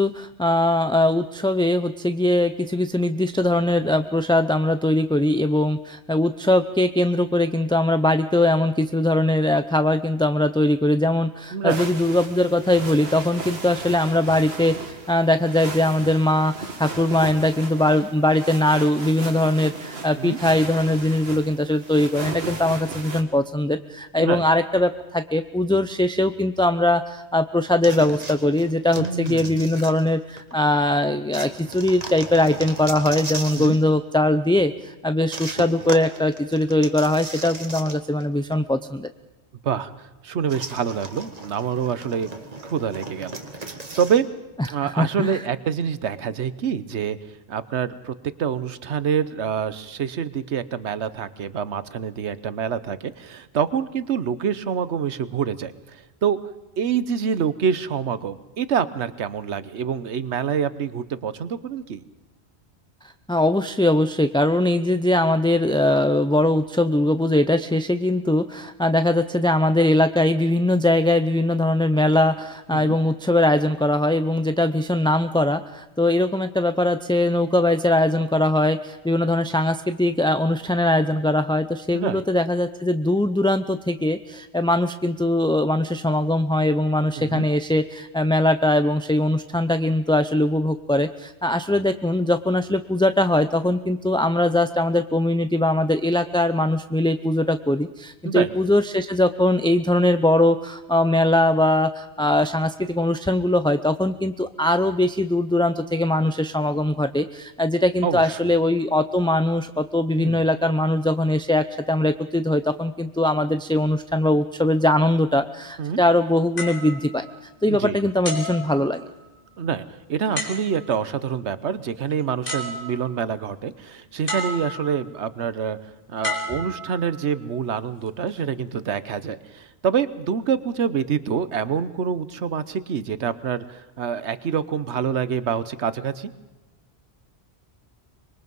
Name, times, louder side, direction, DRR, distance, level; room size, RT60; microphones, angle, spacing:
voice 1, 0.0-16.5 16.8-39.1 44.8-45.4 63.3-117.3 117.6-119.0, left 1 dB, 5° left, 9 dB, 0.5 m, -21 dB
voice 2, 11.5-11.8 20.2-20.4 24.2-24.4 29.0-29.7 33.6-33.8 39.6-39.9 40.2-42.3 42.6-43.4 43.7-44.3 44.6-47.2 47.5-48.1 48.4-56.4 56.8-62.0 72.7-73.0 81.9-82.2 87.1-87.4 98.2-98.5 108.0-108.3 110.2-110.4 115.8-116.0 117.7-118.0 119.6-125.8 126.1-136.3, right 7 dB, 90° right, 14 dB, 1.2 m, -26 dB
sound 1, 11.7-23.2, right 3 dB, 70° right, 2.2 m, -35 dB
Item Rolling Plastic, 27.8-30.5 31.3-33.8 35.3-38.2 38.5-38.6 40.5-44.3, right 3 dB, 35° right, 1.7 m, -36 dB
sound 2, 116.6-117.8 118.2-119.4 120.4-121.1 122.1-122.2 122.5-123.3 124.3-125.1 126.2-127.3 128.1-128.3, left 1 dB, 50° left, 4.5 m, -32 dB
25.5 x 22.5 x 5.4 m, 1.1 s
omnidirectional pair, 1.1 m